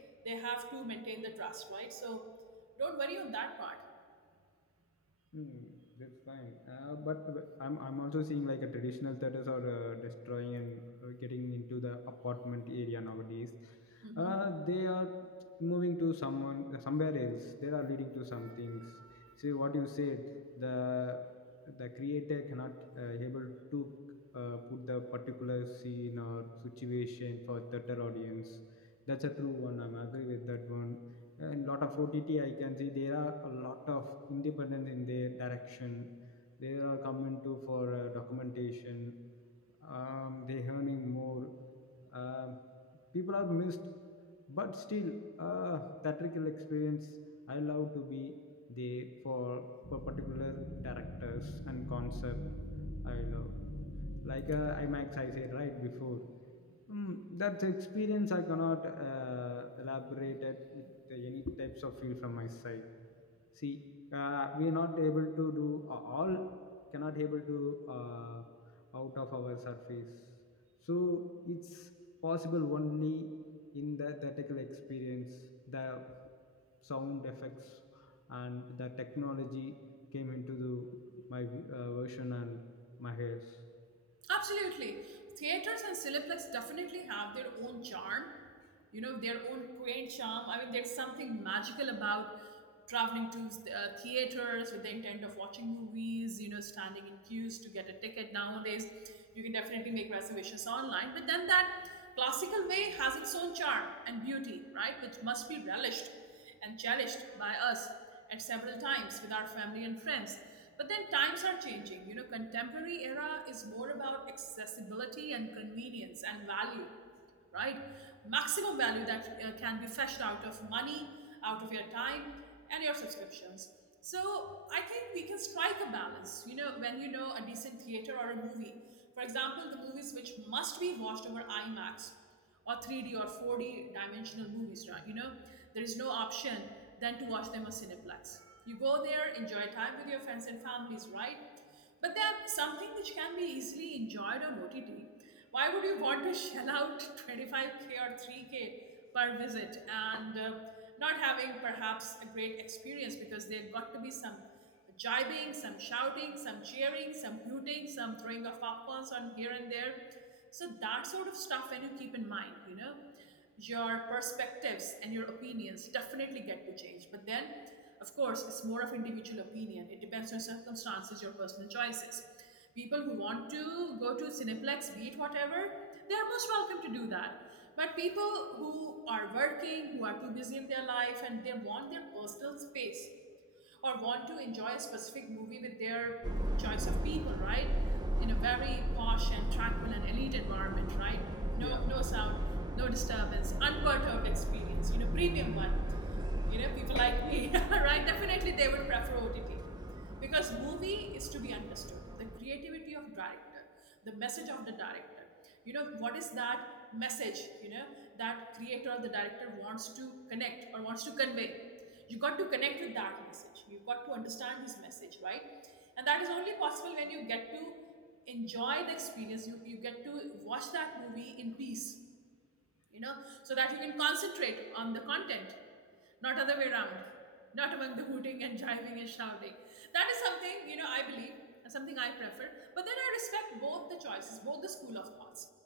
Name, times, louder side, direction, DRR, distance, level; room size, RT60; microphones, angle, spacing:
voice 1, 0.2-2.3 2.8-3.8 14.0-14.3 18.4-19.3 84.3-88.4 88.9-92.5 92.9-106.1 106.4-107.9 108.3-116.9 117.5-122.3 122.7-123.7 124.0-128.8 129.2-132.1 132.6-136.7 137.0-141.4 142.0-148.8 149.1-150.6 151.0-154.4 155.0-160.0 160.5-167.5 168.0-175.8 176.1-177.4 177.8-183.1 183.7-186.2 186.6-191.2 191.5-192.4 192.7-195.8 196.5-199.6 200.2-203.6 204.0-211.6 212.1-215.5 216.0-217.8 218.3-222.0 222.9-225.5 226.2-227.2 227.5-231.4 231.6-235.5, right 4 dB, 85° right, 9 dB, 1.5 m, -38 dB
voice 2, 5.3-13.7 14.2-15.1 15.6-18.8 19.4-20.2 20.6-21.2 21.7-23.9 24.3-28.6 29.1-31.0 31.4-36.1 36.6-39.1 39.8-41.5 42.1-42.6 43.1-43.8 44.5-47.1 47.5-48.3 48.7-52.4 53.0-53.5 54.2-56.3 56.9-62.8 63.6-63.8 64.1-66.5 66.9-68.4 68.9-70.1 70.8-71.9 72.2-73.3 73.7-75.4 75.7-76.0 76.8-79.8 80.1-82.6 83.0-83.6 150.1-150.3 191.6-191.8 196.9-197.1, left 3 dB, 75° left, 9 dB, 0.9 m, -38 dB
sound 1, 49.8-54.8, equal, 60° left, 3.7 m, -42 dB
Subway metro underground, 186.2-202.4, equal, 20° right, 1.0 m, -35 dB
26.5 x 23.5 x 6.0 m, 2.2 s
head